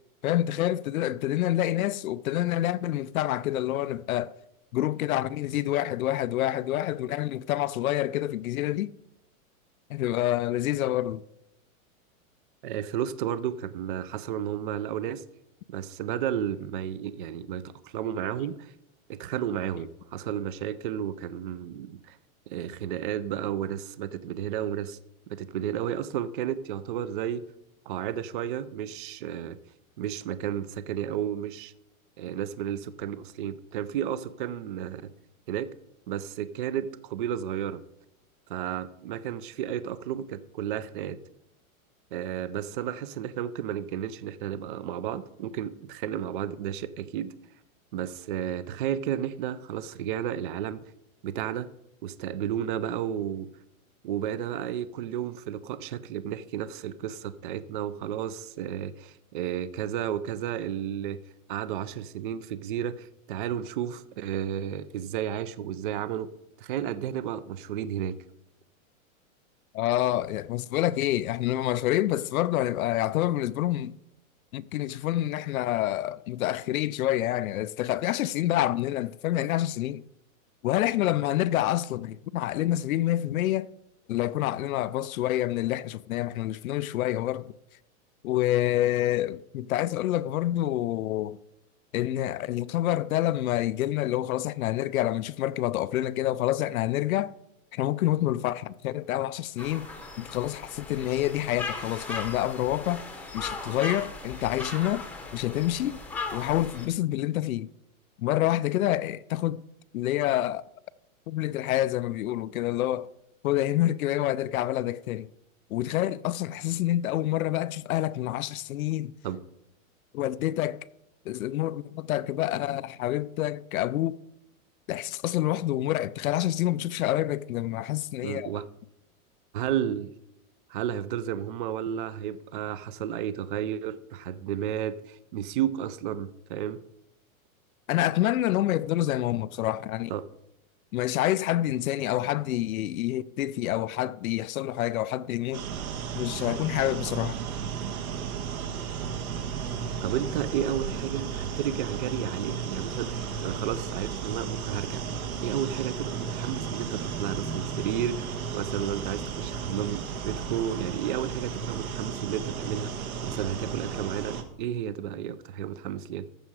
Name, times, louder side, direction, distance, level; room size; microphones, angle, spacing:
voice 1, 0.2-4.3 4.7-8.9 9.9-11.2 69.7-74.0 74.5-80.0 80.6-83.7 84.1-87.5 88.2-91.4 91.9-97.3 97.7-99.9 100.2-103.0 103.3-105.1 105.3-106.0 106.3-107.7 108.2-109.6 109.9-110.6 111.3-113.1 113.4-115.3 115.7-119.1 120.1-120.8 121.3-124.1 124.9-128.5 137.9-140.1 140.9-145.7 146.1-147.4, left 14 dB, 75° left, 0.6 m, -27 dB
voice 2, 12.6-15.2 15.7-18.7 19.1-22.2 22.5-25.0 25.3-27.5 27.9-29.6 30.0-31.7 32.2-35.1 35.5-35.7 36.1-37.8 38.5-41.2 42.1-47.3 47.9-50.8 51.2-51.7 52.0-53.5 54.0-61.2 61.5-66.3 66.6-68.2 119.2-119.4 128.2-128.6 129.5-130.1 130.7-136.8 140.1-140.3 150.0-155.0 155.4-162.9 163.2-166.3, right 10 dB, 40° right, 0.4 m, -32 dB
Sea Seagulls on cliff, 99.6-106.9, left 3 dB, 5° left, 0.8 m, -38 dB
sound 1, 145.5-164.4, right 6 dB, 75° right, 1.6 m, -34 dB
14.0 x 6.5 x 4.7 m
supercardioid pair, 160°, 42 cm